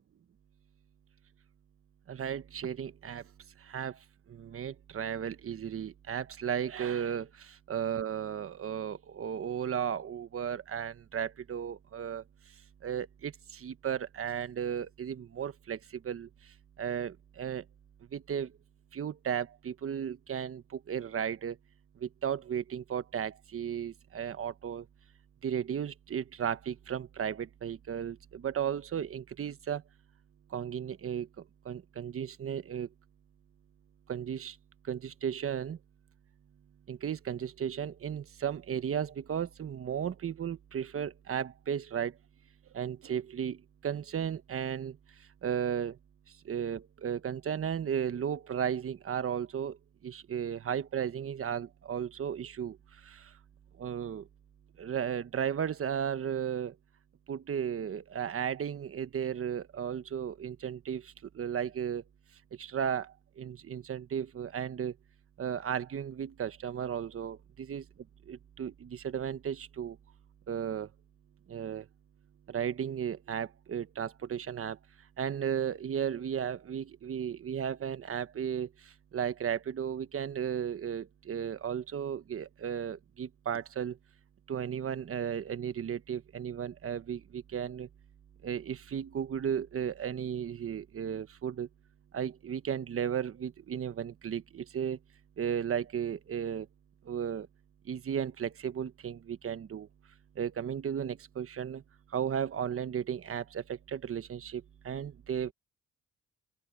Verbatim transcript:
Ride sharing apps have made travel easy. Apps like uh, uh, uh, Ola, Uber, and Rapido. Uh, uh, it's cheaper and uh, is more flexible. Uh, uh, with a few tap, people can book a ride without waiting for taxis, uh, autos. They reduced the traffic from private vehicles, but also increase the congeni- uh, con- con- congestion, uh, congest- congestion increase congestion in some areas because more people prefer app-based ride and safely concern and uh, s- uh, uh, concern and uh, low pricing are also is- uh, high pricing is al- also issue. uh, Ri- drivers are uh, put uh, adding their uh, also incentives like uh, extra in- incentive and uh, arguing with customer also. This is uh, to disadvantage to uh, uh, riding uh, app uh, transportation app. And uh, here we have we, we we have an app uh, like Rapido. We can uh, uh, uh, also gi- uh, give parcel to anyone, uh, any relative, anyone. Uh, we we can, uh, if we cooked uh, any uh, food, I we can deliver with in a one click. It's a uh, like a, a, uh, easy and flexible thing we can do. Uh, coming to the next question, how have online dating apps affected relationship and they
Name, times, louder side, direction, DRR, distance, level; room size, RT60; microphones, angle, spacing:
voice 1, 2.1-3.3 3.6-12.5 12.8-17.6 18.1-18.5 18.9-21.6 22.0-24.9 25.4-29.8 30.5-32.9 34.1-34.6 34.8-35.8 36.9-42.2 42.7-46.0 46.4-53.3 53.8-54.3 54.8-56.8 57.3-62.0 62.5-65.0 65.4-67.9 68.3-70.0 70.5-70.9 71.5-71.9 72.5-74.8 75.2-84.0 84.5-87.9 88.4-91.7 92.1-95.0 95.4-96.7 97.0-97.5 97.8-99.9 100.3-101.8 102.1-105.5, right 8 dB, 45° right, 1.2 m, -35 dB
open air
cardioid pair, 90°, 30 cm